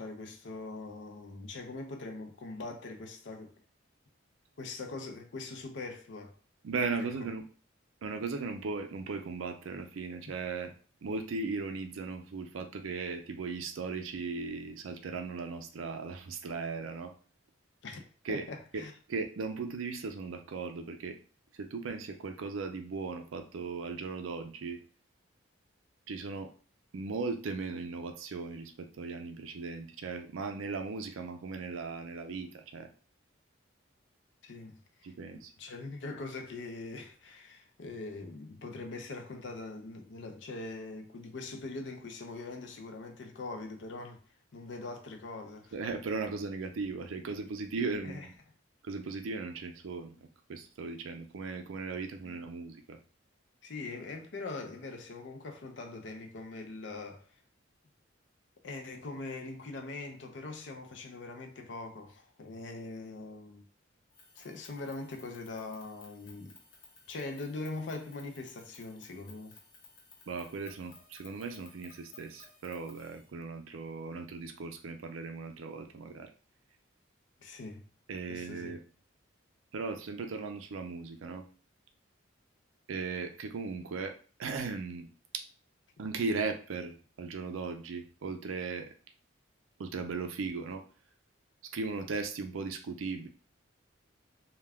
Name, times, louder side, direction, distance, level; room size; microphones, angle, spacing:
voice 1, 0.0-3.5 4.6-6.4 7.0-7.1 17.8-18.9 34.4-35.1 35.6-44.2 44.5-45.7 48.0-48.3 52.2-52.4 53.6-57.3 58.6-63.6 64.4-66.6 67.1-69.6 77.4-77.8 78.3-78.7, left 3 dB, 60° left, 0.5 m, -42 dB
voice 2, 6.6-7.4 8.0-10.7 11.0-17.1 18.2-18.4 18.7-21.2 21.5-24.8 26.1-26.5 26.9-32.9 35.0-35.5 45.7-48.3 48.8-50.2 50.5-53.0 70.3-76.3 78.1-78.8 79.7-81.4 82.9-84.1 84.4-85.1 85.3-85.4 86.0-88.9 89.8-90.8 91.7-93.3, right 4 dB, 85° right, 0.4 m, -37 dB
sound 1, 64.1-73.3, left 5 dB, 85° left, 1.0 m, -57 dB
2.3 x 2.2 x 3.4 m
head